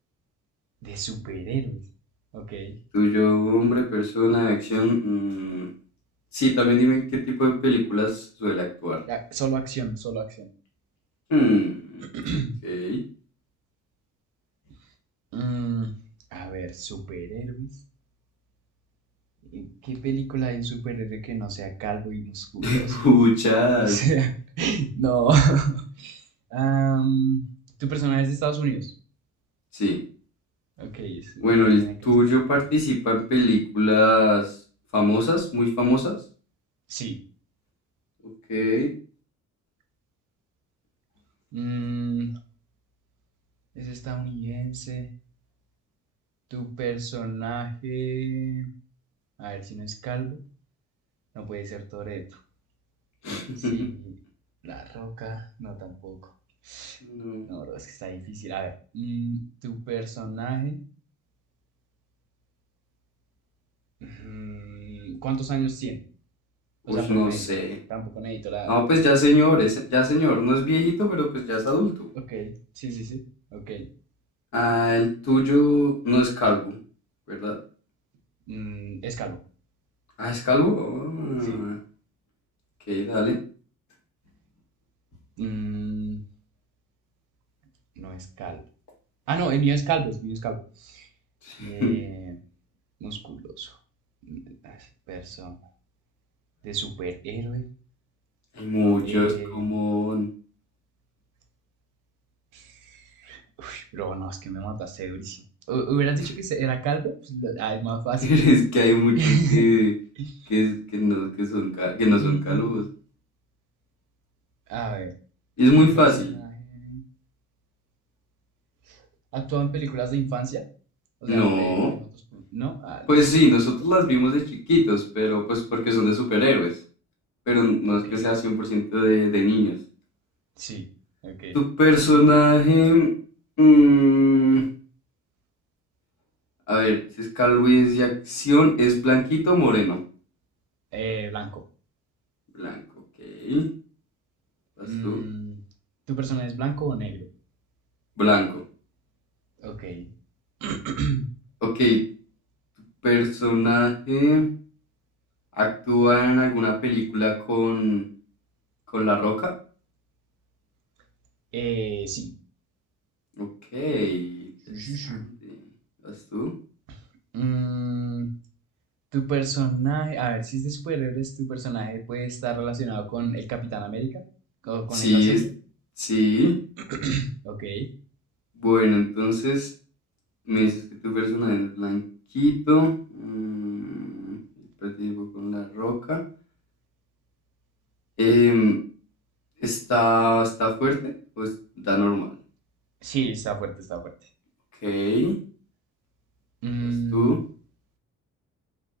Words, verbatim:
De superhéroes. Ok. Tuyo, hombre, persona, acción. mm, Sí, también dime qué tipo de películas suele actuar. Ya, solo acción, solo acción. Hmm, ok. Mm, a ver, superhéroes. ¿Qué película hay de superhéroe que no sea calvo y musculoso? O Muchas. sea, no. Am, ¿Tu personaje es de Estados Unidos? Sí. Ok, es- Bueno, el tiene que ser. tuyo participa en películas famosas, muy famosas. Sí. Ok. Mm, es estadounidense. Tu personaje. A ver si no es calvo. No puede ser Toretto. Sí. La Roca. No, tampoco. No. No, bro, es que está difícil. A ver. mm, tu personaje. mm, ¿Cuántos años tiene? O sea, Pues no promedio. sé. Tampoco necesito la edad. No, pues ya señor, es- ya señor, no es viejito, pero pues ya es adulto. Ok. Sí, sí, sí. Ok. Ah, el tuyo no es calvo, ¿verdad? Mm, es calvo. Ah, es calvo. Sí. Ah, ok, dale. Mm, no es calvo. Ah, no, el mío es calvo, el mío es calvo. Eh, musculoso. Persona. De superhéroe. Hay muchos Eh, como... Uy, bro, no, es que me mataste durísimo. Hu- Hubieras dicho que se- era calvo, pues, ah, es más fácil. Es que hay muchos que, que, que no, que son, ca- que no son calvos. Mm, a ver, Y es muy tu fácil. personaje. ¿Actúa en películas de infancia? O sea, de, en No. otros. ¿No? Ah, Pues sí, nosotros las vimos de chiquitos, pero pues porque son de superhéroes. Pero no es ok. que sea cien por ciento de, de niños. Sí, ok. Tu personaje... mm, a ver, si es calvo y es de acción, ¿es blanquito o moreno? Eh, blanco. Blanco, ok. ¿Vas tú? Mm, ¿Tu personaje es blanco o negro? Blanco. Ok. Ok, personaje actúa en alguna película con, con La Roca. Eh, sí. Ok, Sí, sí, sí. interesante. ¿Vas tú? Mm, tu personaje, a ver si es de superhéroes, tu personaje puede estar relacionado con el Capitán América o con esa Sí, es, serie. sí. Ok. Bueno, entonces me dices que tu personaje es blanquito. mm, Participo con La Roca. Em, ¿está, está fuerte o está normal? Sí, está fuerte, está fuerte. Ok, ¿vas Mm, tú?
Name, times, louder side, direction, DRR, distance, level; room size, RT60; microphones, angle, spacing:
voice 1, 0.8-1.8 2.3-2.7 9.0-10.5 12.1-12.5 15.3-15.9 16.3-17.7 19.5-23.1 23.8-24.3 24.6-26.2 26.5-27.4 27.8-28.9 30.8-31.9 32.5-32.6 36.9-37.2 41.5-42.3 43.8-45.1 46.5-48.7 49.4-50.4 51.3-52.2 53.6-54.1 54.6-56.2 56.6-57.0 57.5-60.8 64.0-66.0 66.9-67.5 67.9-68.7 72.3-73.2 73.5-73.9 78.5-79.4 81.4-81.6 85.4-86.2 88.0-88.6 89.3-91.1 91.6-92.4 93.0-93.7 94.3-95.6 96.6-97.6 99.0-99.7 102.5-105.4 105.7-108.3 109.2-109.7 110.2-110.5 112.2-112.8 114.7-115.1 115.8-117.0 118.9-119.0 119.3-120.6 121.2-122.1 122.3-123.1 127.9-128.2 130.6-130.8 131.2-131.6 140.9-141.6 144.8-145.6 146.1-147.3 149.6-150.1 150.6-151.2 161.5-162.3 164.7-165.2 166.9-167.0 167.3-168.3 169.1-174.2 174.6-175.5 176.8-177.9 193.0-194.1 196.6-197.3, right 6 dB, 90° right, 7 dB, 0.6 m, -29 dB
voice 2, 2.9-5.7 6.3-9.0 11.3-12.0 12.3-13.0 22.6-24.0 29.7-30.0 31.4-34.5 34.9-36.2 38.5-38.9 53.2-53.9 57.0-57.4 66.9-67.8 68.7-72.1 74.5-76.8 77.3-77.6 80.2-81.8 82.9-83.4 91.4-91.9 98.6-100.3 108.2-109.9 110.5-112.8 115.6-116.3 121.3-121.9 123.1-126.7 127.5-129.7 131.5-133.1 133.6-134.6 136.7-140.0 142.6-142.8 143.2-143.7 144.8-145.2 148.2-148.5 151.6-152.0 153.0-154.5 155.6-158.0 158.9-159.5 163.4-163.5 163.7-164.5 165.4-165.5 166.3-166.5 174.9-175.4 176.0-176.5 178.6-179.7 180.5-182.0 182.3-184.4 184.8-186.2 188.2-188.8 189.6-191.0 191.4-191.5 191.9-192.3 194.8-195.4 197.1-197.4, left 1 dB, 70° left, 0 dB, 1.1 m, -21 dB
2.5 x 2.2 x 2.6 m, 0.38 s
cardioid pair, 90°, 30 cm